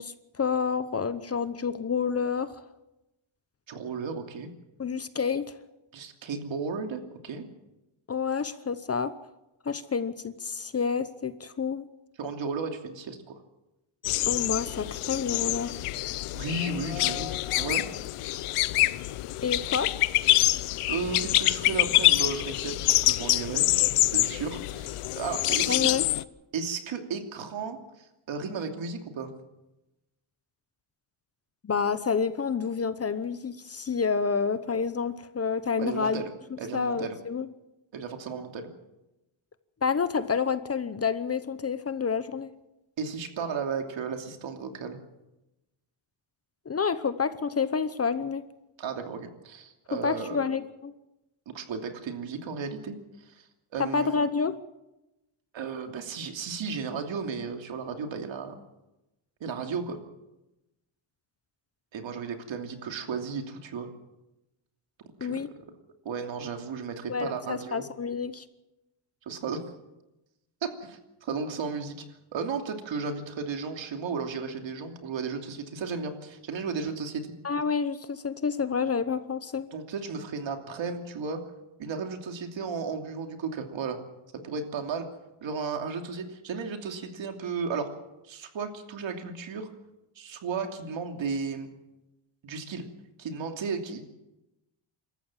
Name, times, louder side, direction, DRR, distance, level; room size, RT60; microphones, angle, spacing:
voice 1, 0.0-2.5 4.8-5.5 8.1-9.1 9.6-11.9 14.3-15.7 19.4-19.9 25.7-26.1 31.6-36.2 36.7-37.5 39.8-42.5 46.7-48.4 49.9-50.9 53.8-54.6 65.2-65.5 67.1-68.4 77.4-79.7, left 5 dB, 30° left, 13 dB, 0.9 m, -29 dB
voice 2, 3.7-4.5 5.9-7.4 12.2-13.3 16.3-17.8 20.9-23.7 24.0-25.8 26.5-29.3 35.8-36.3 36.6-37.2 37.9-38.7 43.0-45.0 48.8-50.4 51.5-52.9 53.3-53.4 53.7-54.2 55.5-58.5 59.4-60.0 61.9-63.9 65.2-65.4 66.0-67.8 69.3-69.6 70.6-72.0 72.3-77.2 79.7-81.4 81.8-84.0 84.4-85.0 85.4-87.9 88.3-89.7 90.2-91.7 92.4-92.8 93.2-94.0, right 5 dB, 65° right, 5 dB, 2.9 m, -34 dB
sound 1, 14.0-26.2, left 16 dB, 85° left, 0.8 m, -26 dB
26.0 x 14.0 x 7.3 m, 0.97 s
cardioid pair, 120°, 50 cm